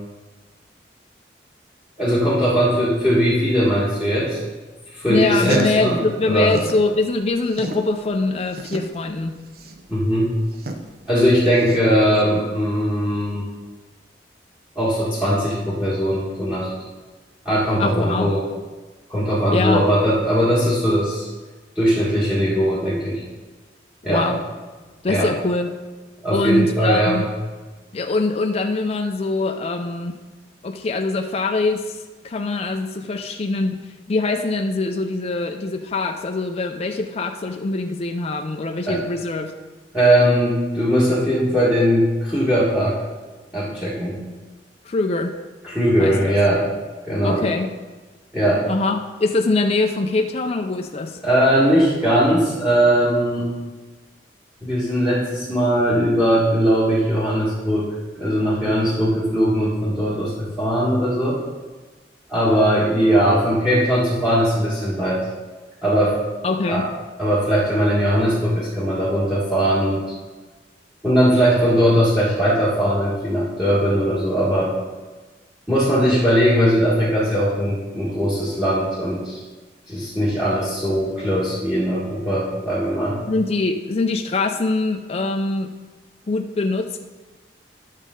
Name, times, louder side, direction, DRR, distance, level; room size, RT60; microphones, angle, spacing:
voice 1, 2.0-4.4 4.9-6.0 6.3-6.5 9.9-10.2 11.1-13.4 14.7-16.7 17.4-18.4 19.1-21.3 21.7-23.2 24.0-24.3 25.1-25.3 26.2-27.2 38.9-39.0 39.9-43.0 43.5-44.2 45.6-46.7 47.1-47.4 48.3-48.7 51.2-53.5 54.6-61.4 62.3-65.2 65.8-66.2 66.7-66.9 67.2-70.0 71.0-74.7 75.7-79.4 79.9-83.2, equal, 5° right, -9 dB, 1.6 m, -19 dB
voice 2, 5.1-9.4 17.8-18.3 19.5-19.9 24.1-24.4 25.0-25.8 26.3-27.3 27.9-30.2 30.6-39.5 44.9-45.3 46.0-46.3 47.2-47.7 48.7-51.2 66.4-66.8 83.3-85.7 86.3-87.0, left 3 dB, 35° left, 4 dB, 0.4 m, -23 dB
sound 1, 5.1-6.9 7.2-12.2, right 2 dB, 60° right, 0.7 m, -33 dB
10.0 x 6.4 x 3.7 m, 1.3 s
head